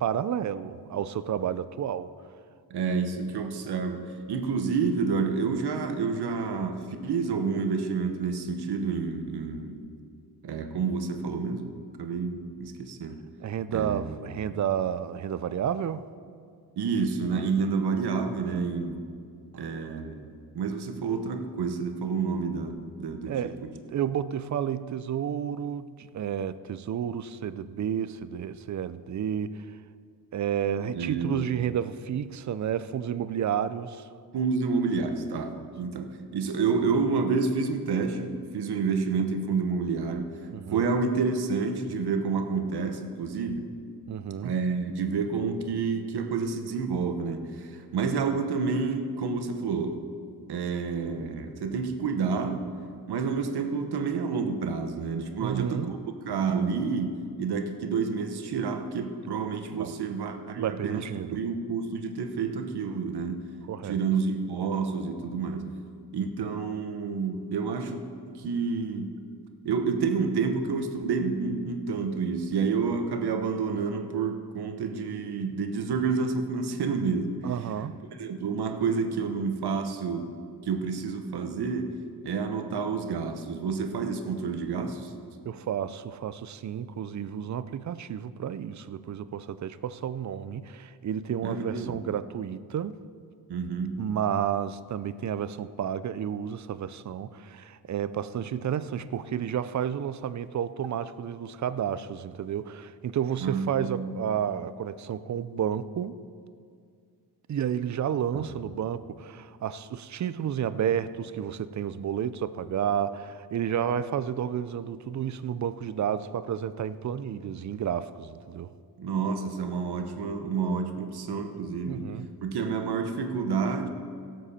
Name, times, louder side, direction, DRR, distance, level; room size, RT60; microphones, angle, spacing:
voice 1, 0.0-2.1 13.4-16.1 23.3-29.7 30.3-34.1 35.6-35.7 40.5-40.9 44.1-44.6 55.4-56.0 59.7-60.0 60.6-61.4 63.7-64.0 77.4-78.0 85.5-93.0 94.0-106.2 107.5-118.7 121.9-122.3, right 9 dB, 50° right, 15 dB, 0.4 m, -31 dB
voice 2, 2.7-9.9 10.4-13.2 13.7-14.3 16.8-19.0 19.5-23.7 30.9-31.6 34.3-40.3 40.7-43.7 44.4-50.0 50.5-52.7 53.1-56.0 56.2-63.5 63.8-65.8 66.1-68.0 68.3-69.2 69.6-77.5 78.2-80.3 80.6-85.1 91.4-92.0 93.5-94.1 103.4-104.2 108.3-108.5 119.0-122.1 122.4-123.9, right 5 dB, 75° right, 6 dB, 1.0 m, -29 dB
17.0 x 7.7 x 4.2 m, 2.2 s
wide cardioid pair, 135°, 39 cm